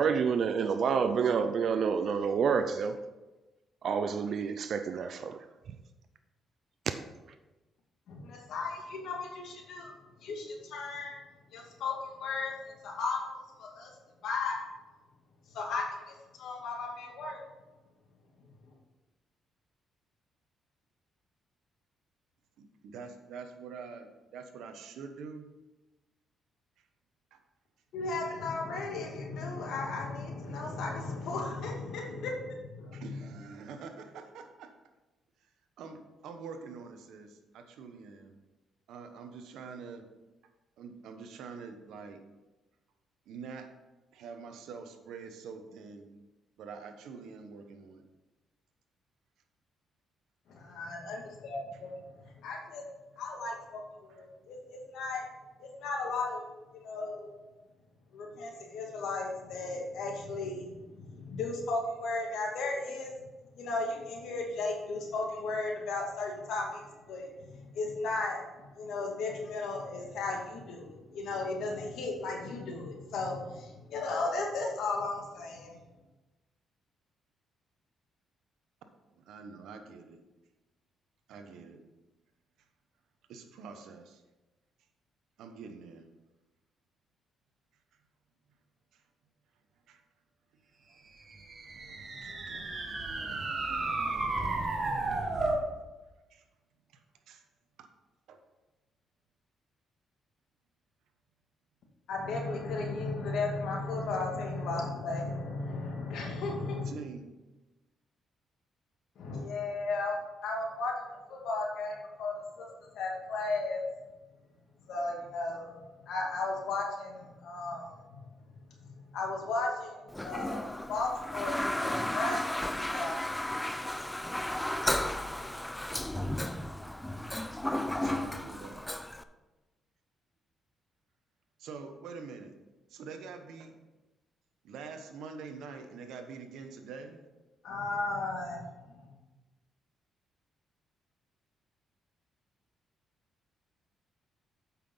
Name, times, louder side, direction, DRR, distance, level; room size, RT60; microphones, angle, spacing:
voice 1, 0.0-3.0 3.8-5.8, right 6 dB, 60° right, 9 dB, 0.5 m, -29 dB
voice 2, 8.1-9.9 10.2-11.1 11.5-12.5 12.8-13.9 14.2-14.6 15.5-17.4 18.7-18.8 27.9-33.1 50.5-52.0 52.4-52.8 53.2-55.3 55.6-56.4 56.7-57.3 58.1-63.1 63.6-75.8 102.1-106.9 109.2-110.9 111.3-112.7 112.9-113.8 114.9-115.7 116.0-118.0 118.5-123.2 137.6-138.6 138.9-139.1, left 3 dB, 75° left, 0 dB, 2.3 m, -35 dB
voice 3, 22.6-25.5 26.8-26.9 27.3-27.4 32.9-34.7 35.8-38.3 38.9-40.1 40.8-42.2 43.3-43.8 44.1-46.1 46.6-48.1 54.1-54.2 79.2-80.2 81.3-81.8 83.3-84.2 85.4-86.1 88.9-89.0 89.9-90.0 90.9-91.0 91.6-91.9 92.2-92.7 94.1-94.2 96.3-96.4 96.9-97.4 97.8-97.9 98.3-98.4 106.8-107.3 128.0-128.9 131.6-132.6 132.9-133.7 134.6-137.2, right 5 dB, 80° right, 6 dB, 1.0 m, -46 dB
sound 1, 91.3-95.7, right 2 dB, 40° right, 1.4 m, -33 dB
Toilet flush, 120.1-129.2, left 1 dB, 10° left, 0.5 m, -34 dB
8.4 x 5.9 x 5.5 m, 1.1 s
cardioid pair, 90°, 0 cm